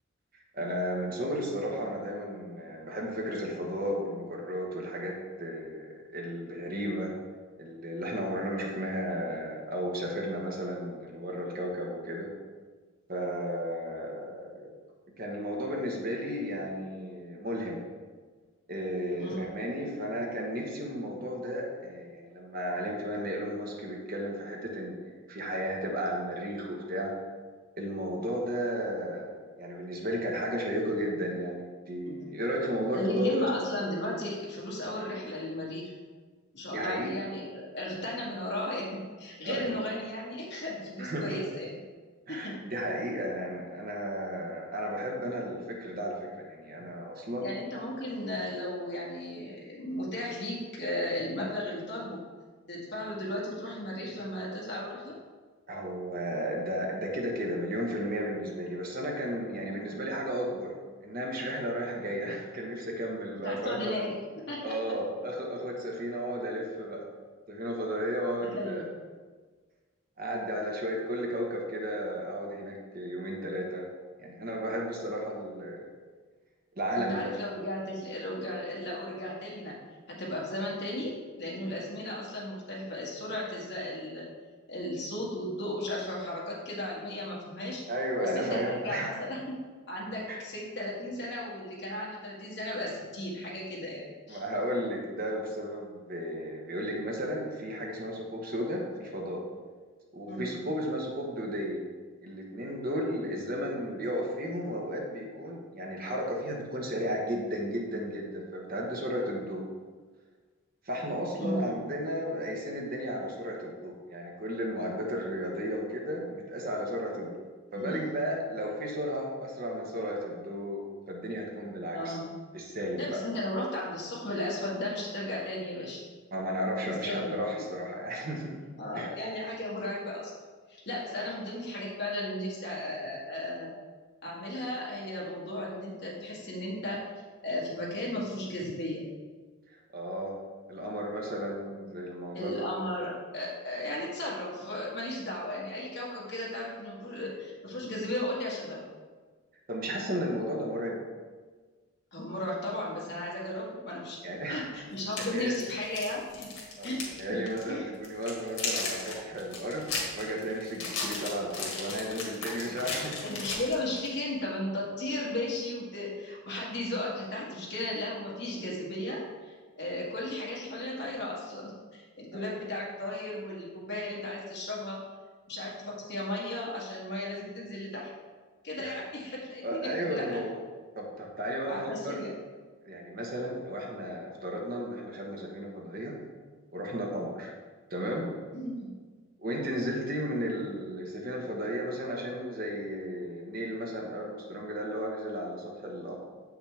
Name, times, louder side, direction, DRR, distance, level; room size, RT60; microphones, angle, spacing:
voice 1, 0.5-7.1 7.6-12.3 13.1-14.7 15.2-17.8 18.7-27.1 27.8-33.5 36.7-37.1 39.4-39.7 41.0-41.4 42.3-47.5 55.7-60.7 61.0-63.9 64.6-67.0 67.5-68.8 70.2-73.9 74.2-75.9 76.7-77.3 87.9-89.1 90.3-90.4 94.3-99.4 100.1-101.8 102.2-109.6 110.8-117.4 117.7-122.2 122.5-123.2 126.3-128.6 128.9-129.1 139.7-140.4 140.7-142.6 149.7-151.0 154.2-154.7 155.3-155.5 156.8-156.9 157.2-163.2 172.3-172.5 178.8-178.9 179.6-180.5 180.9-182.2 182.8-186.2 186.7-187.5 187.9-188.3 189.4-196.1, equal, 45° right, -1 dB, 1.2 m, -34 dB
voice 2, 32.9-35.9 36.5-38.9 39.2-41.8 42.3-42.6 47.4-52.2 52.7-55.1 59.6-60.0 63.4-64.7 68.4-68.8 77.0-79.8 80.1-84.3 84.7-87.8 88.2-89.5 89.9-94.4 100.3-100.6 111.4-111.7 117.8-118.1 121.9-122.3 123.0-126.0 126.8-127.3 128.8-130.3 130.7-133.7 134.2-137.0 137.4-139.1 142.3-148.9 152.1-154.2 154.5-156.5 156.8-157.0 157.3-157.9 163.2-175.0 175.5-178.1 178.6-180.4 181.7-182.3 188.5-188.9, left 1 dB, 55° left, -4 dB, 1.8 m, -35 dB
sound 1, 154.1-154.2 155.0-157.2 157.5-157.6 158.0-164.1, left 3 dB, 85° left, 1.8 m, -35 dB
7.6 x 5.9 x 3.4 m, 1.4 s
head